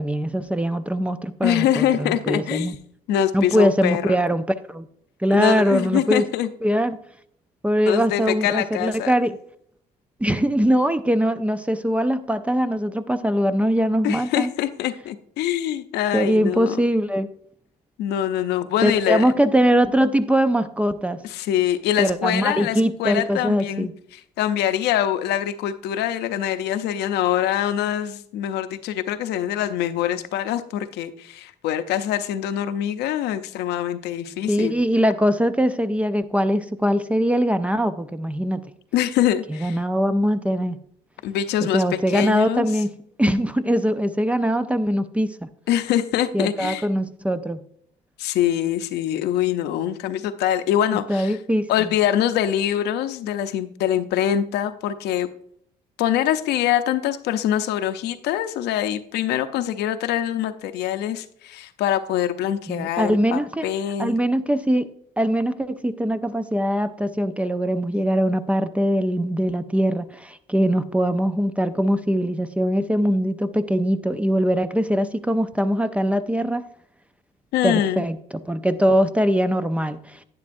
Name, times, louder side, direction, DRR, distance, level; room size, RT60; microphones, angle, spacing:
voice 1, 0.0-2.7 3.3-4.9 5.2-6.3 6.6-7.0 7.6-9.4 10.2-14.5 16.1-17.3 18.8-21.2 22.0-23.9 34.5-38.7 39.5-40.8 41.6-42.9 43.2-45.5 46.3-47.6 50.9-51.9 62.7-63.7 64.0-64.9 65.2-76.6 77.6-80.2, equal, 10° right, 12 dB, 0.4 m, -22 dB
voice 2, 1.4-2.7 3.1-4.2 5.3-6.5 7.9-9.1 14.0-16.8 18.0-19.2 21.2-34.7 38.9-39.8 41.2-42.7 45.7-46.9 48.2-51.4 51.7-55.3 56.0-64.2 77.5-78.0, left 11 dB, 80° left, 10 dB, 0.7 m, -24 dB
10.5 x 9.5 x 2.6 m, 0.66 s
cardioid pair, 110°, 17 cm